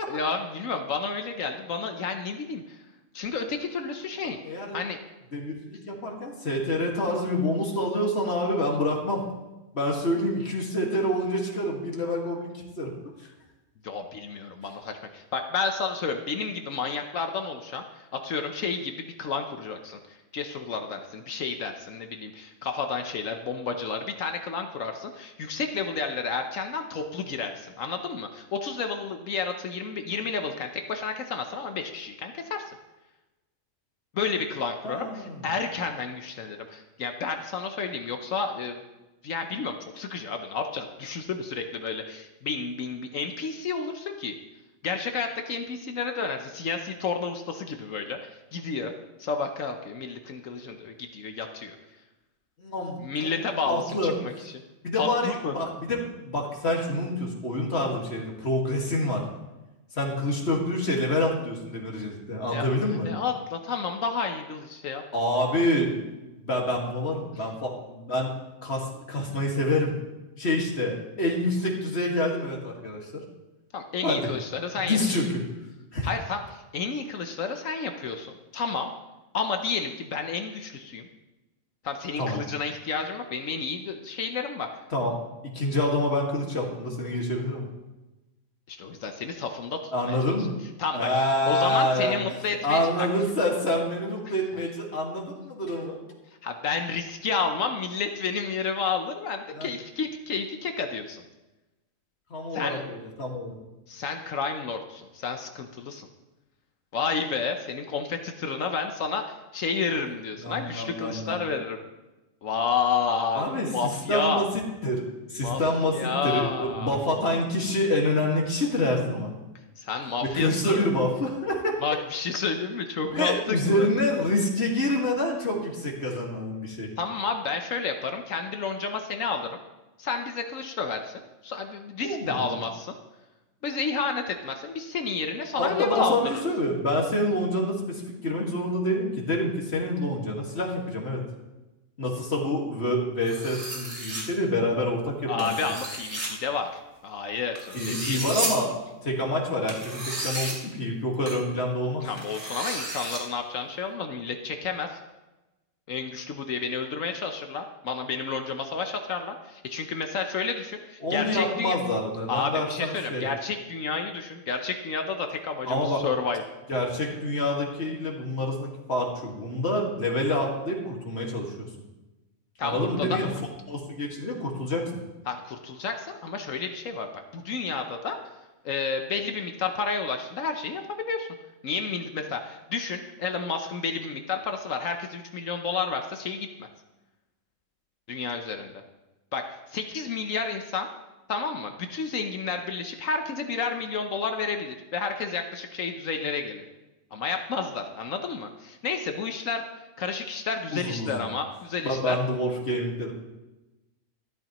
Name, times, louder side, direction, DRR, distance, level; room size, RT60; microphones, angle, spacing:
voice 1, 0.1-2.8 3.1-4.4 4.7-5.0 13.8-32.7 34.1-38.8 39.2-44.4 44.8-48.9 49.2-51.8 53.0-54.5 55.0-55.6 62.5-65.0 67.3-67.4 73.7-75.2 76.0-78.9 79.3-81.1 81.8-84.7 88.7-90.4 90.8-93.1 94.3-94.6 96.4-101.2 102.5-102.8 103.9-106.1 106.9-111.8 112.4-114.4 115.4-116.9 119.8-120.9 121.8-123.9 127.0-129.5 130.0-131.1 131.4-132.9 133.6-136.5 145.3-148.2 152.0-155.0 155.9-161.8 162.3-166.4 172.6-173.3 175.3-177.1 177.3-178.2 178.6-181.3 181.6-186.7 188.1-188.7 189.3-190.9 191.3-196.6 197.1-199.6 200.0-202.2, left 5 dB, 75° left, 5 dB, 1.2 m, -31 dB
voice 2, 4.4-4.8 5.3-9.2 9.7-12.9 34.8-35.4 52.6-53.4 53.7-54.1 54.8-59.2 60.0-63.1 65.1-66.0 66.4-68.3 68.6-70.0 70.4-73.1 74.0-74.3 74.8-75.4 75.9-76.1 82.2-82.4 84.9-85.1 85.5-87.7 89.9-90.5 90.9-92.2 92.6-96.0 99.6-99.7 102.3-103.6 110.4-111.4 113.3-113.7 114.1-115.0 115.3-119.3 120.2-121.8 123.1-126.9 132.0-132.5 135.6-141.2 142.0-145.6 147.7-148.7 149.0-152.1 161.0-163.2 165.7-166.0 166.7-171.7 172.6-173.3 173.7-174.9 200.7-201.2 201.8-203.1, left 1 dB, 50° left, 0 dB, 2.1 m, -27 dB
sound 1, 143.3-144.2 145.4-146.3 147.5-148.5 149.7-150.5 151.3-151.4 152.2-153.2, right 1 dB, 60° right, 2.9 m, -33 dB
13.5 x 12.5 x 3.0 m, 1.0 s
omnidirectional pair, 1.4 m